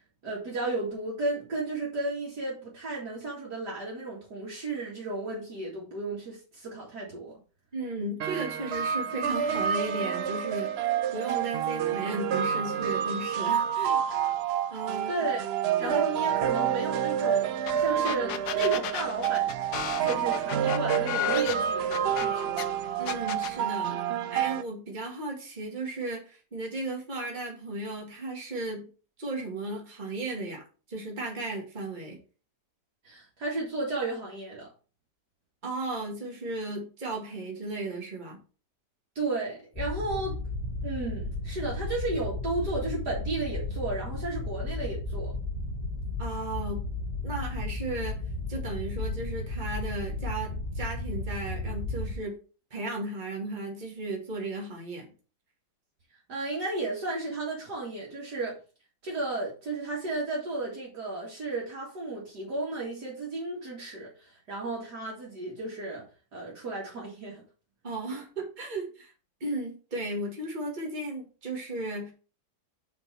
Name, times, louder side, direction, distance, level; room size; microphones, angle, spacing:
voice 1, 0.2-7.4 15.1-15.5 15.8-19.5 20.0-22.6 33.0-34.7 39.2-40.4 40.8-45.3 56.3-58.6 59.0-66.0 66.3-67.4, right 2 dB, 65° right, 2.7 m, -33 dB
voice 2, 7.7-14.0 14.7-15.1 15.8-16.0 23.0-28.9 29.2-30.6 30.9-32.2 35.6-38.4 46.2-46.8 47.2-48.2 48.5-52.4 52.7-55.1 67.8-69.1 69.4-72.1, right 2 dB, 25° right, 2.1 m, -35 dB
sound 1, 8.2-24.6, right 9 dB, 85° right, 0.5 m, -28 dB
sound 2, 17.7-17.8 18.0-22.6 23.1-23.6, left 11 dB, 75° left, 1.2 m, -33 dB
sound 3, 39.8-52.1, left 2 dB, 25° left, 1.6 m, -34 dB
5.3 x 5.3 x 6.0 m
omnidirectional pair, 1.8 m